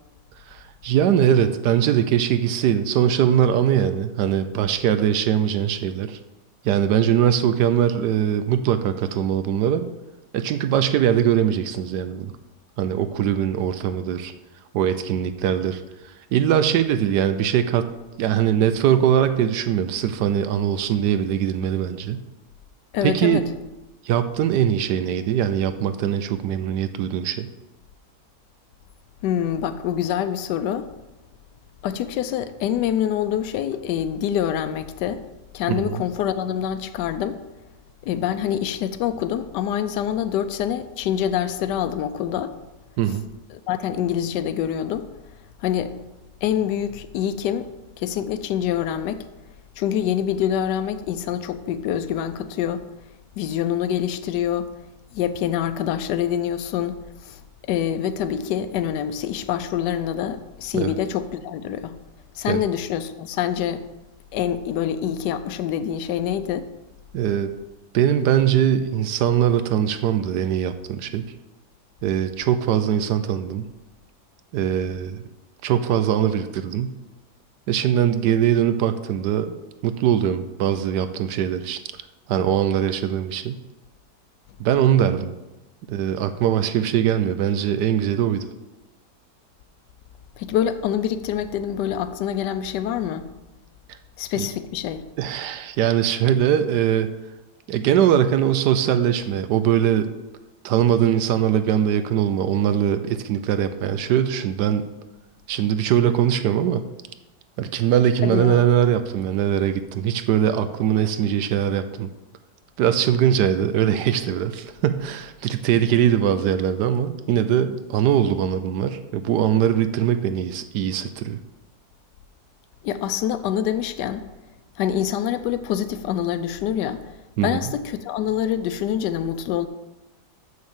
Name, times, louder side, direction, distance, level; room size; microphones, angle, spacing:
voice 1, 0.5-6.2 6.6-9.9 10.3-12.3 12.8-14.3 14.7-15.8 16.3-17.9 18.2-22.2 23.0-23.4 24.0-27.5 35.7-36.0 43.0-43.2 60.7-60.9 62.5-62.6 67.1-67.5 67.9-71.2 72.0-73.6 74.5-75.2 75.6-77.0 77.7-79.6 79.8-81.8 82.3-83.6 84.6-85.3 85.9-88.4 94.4-94.5 95.2-97.1 97.7-100.1 100.6-104.8 105.5-106.8 107.6-112.1 112.8-121.4 127.4-127.6, right 9 dB, 80° right, 1.2 m, -21 dB
voice 2, 22.9-23.4 29.2-30.9 31.8-35.3 35.5-37.4 38.0-42.5 43.5-45.1 45.6-45.9 46.4-47.7 48.0-49.3 49.8-52.8 53.4-54.7 55.1-57.4 57.7-62.0 62.4-63.9 64.3-66.7 90.4-93.3 94.2-95.0 108.2-108.6 122.8-124.3 124.8-127.0 127.4-129.7, left 10 dB, 90° left, 1.2 m, -25 dB
6.7 x 6.3 x 7.2 m
omnidirectional pair, 1.8 m